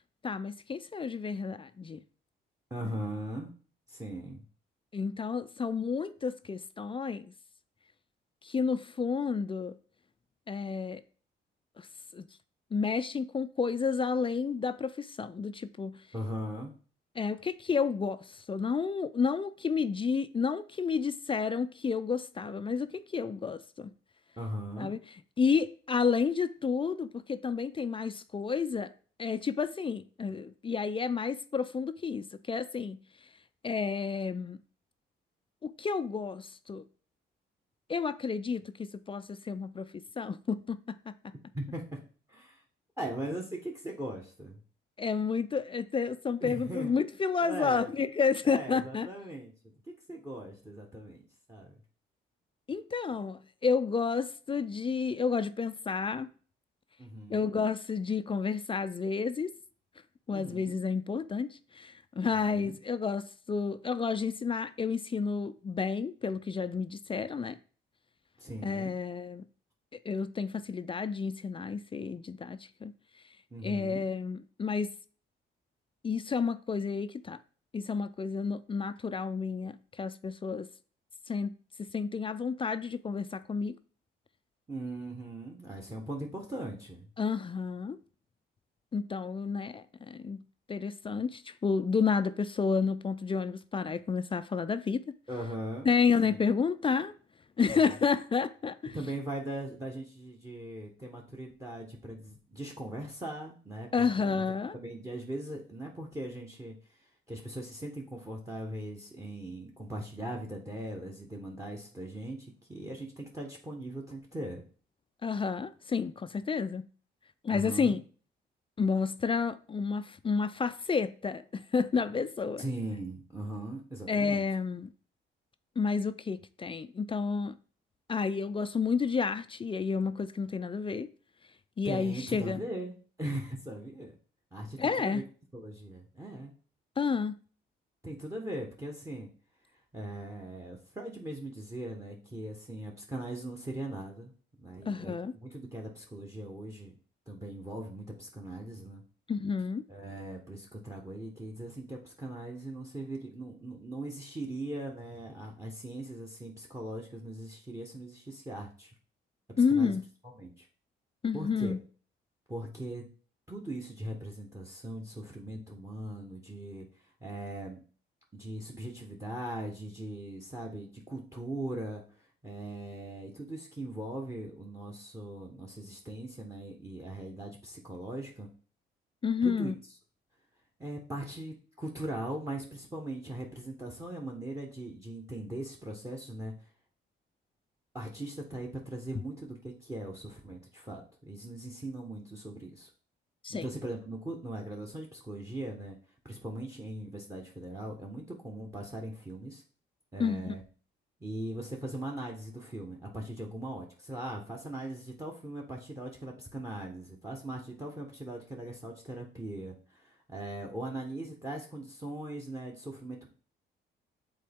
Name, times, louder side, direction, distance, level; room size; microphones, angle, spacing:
voice 1, 0.2-2.0 4.9-7.3 8.4-9.8 10.5-11.0 11.8-11.9 12.1-12.3 12.7-16.0 17.2-23.9 24.8-25.0 25.4-28.9 29.2-33.0 33.6-34.6 35.6-36.8 37.9-41.1 45.0-49.1 52.7-56.3 57.3-59.5 60.3-67.6 68.6-69.4 70.0-72.9 73.6-74.9 76.0-77.4 77.7-80.7 81.3-81.5 81.8-83.8 87.2-88.0 88.9-90.4 90.7-95.0 95.9-97.1 97.6-99.0 103.9-104.8 115.2-116.9 117.4-118.0 118.8-122.7 124.1-124.9 125.8-127.6 128.1-131.1 131.8-132.6 134.8-135.2 137.0-137.4 144.9-145.3 149.3-149.8 159.6-160.0 161.2-161.8 179.2-179.7 193.4-193.7 200.2-200.5, left 5 dB, 25° left, 0.4 m, -31 dB
voice 2, 2.7-3.5 3.9-4.4 16.1-16.7 24.4-24.9 41.5-42.0 42.3-42.6 43.0-44.6 46.4-46.9 47.4-47.9 48.4-49.5 49.9-51.2 51.5-51.7 57.0-57.5 60.3-60.8 62.3-62.8 68.4-69.0 73.5-74.1 84.7-87.1 95.3-95.9 96.2-96.4 97.7-97.9 98.9-104.4 104.7-106.7 107.3-112.4 112.7-114.6 117.5-118.0 122.6-124.4 131.8-132.9 133.2-134.1 134.5-135.2 135.5-136.5 138.0-139.3 139.9-144.3 144.6-145.1 145.4-146.9 147.3-149.0 149.9-158.9 159.7-159.9 160.3-160.7 161.3-161.8 162.5-163.1 163.5-166.8 167.2-167.8 168.3-178.5 179.4-179.7 180.8-186.5 187.9-192.9 193.5-196.0 196.2-199.6 200.1-200.6 201.2-213.3, right 1 dB, 15° right, 1.2 m, -40 dB
7.4 x 4.0 x 3.6 m
cardioid pair, 90°, 20 cm